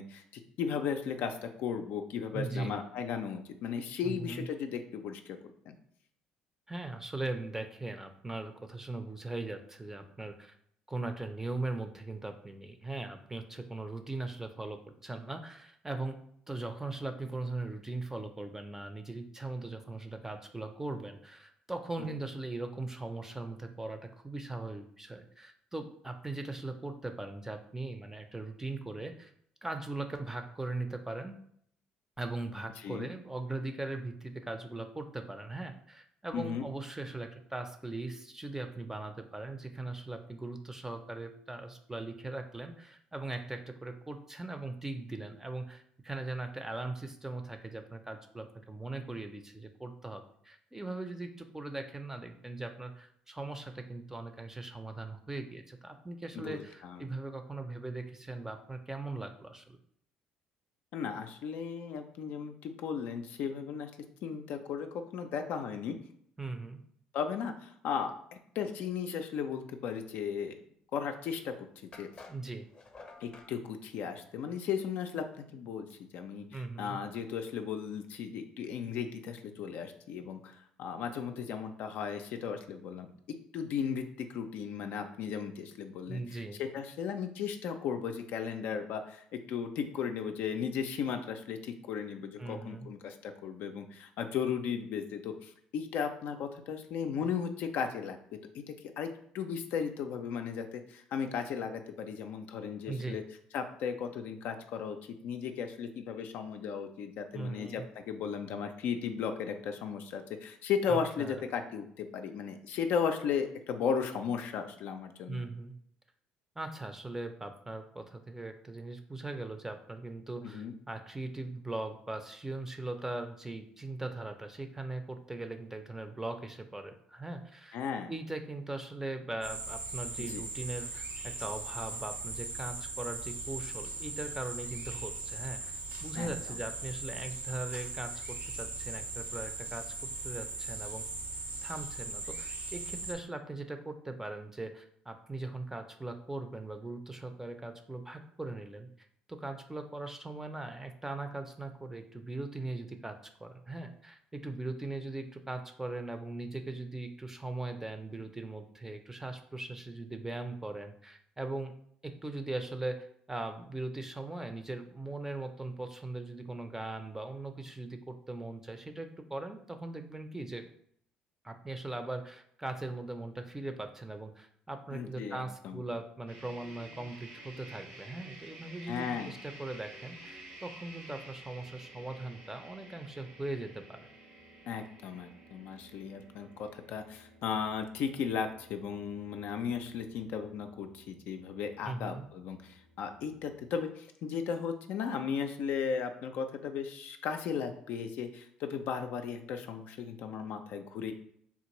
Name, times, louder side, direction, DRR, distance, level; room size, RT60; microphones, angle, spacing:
voice 1, 0.0-5.4 5.7-5.8 22.0-22.1 32.8-33.1 36.3-36.7 56.3-57.1 60.9-63.9 64.2-66.0 67.1-68.1 68.6-70.6 70.9-71.7 71.9-72.1 73.2-98.2 98.5-103.2 103.5-115.5 120.4-120.7 127.7-128.1 130.2-130.4 136.1-136.6 174.9-175.8 178.9-179.3 184.7-201.1, left 7 dB, 65° left, 6 dB, 0.4 m, -36 dB
voice 2, 2.3-2.8 4.0-4.5 6.7-10.6 10.9-16.2 16.5-29.3 29.6-31.4 32.2-59.8 66.4-66.8 72.3-72.7 76.5-77.0 86.1-86.6 92.4-92.9 102.9-103.2 107.3-107.8 110.9-111.4 115.3-115.7 116.6-127.8 128.1-135.7 136.0-139.9 140.2-141.1 141.6-148.9 149.3-161.7 162.0-170.7 171.4-184.1 191.8-192.3, right 2 dB, 15° right, 7 dB, 0.5 m, -40 dB
sound 1, 71.9-73.5, left 3 dB, 30° left, 0.7 m, -51 dB
sound 2, 129.4-143.1, right 3 dB, 60° right, 0.7 m, -39 dB
sound 3, 176.3-193.8, right 1 dB, 85° right, 1.4 m, -53 dB
3.5 x 2.4 x 3.0 m, 0.66 s
hypercardioid pair, 55°, 3 cm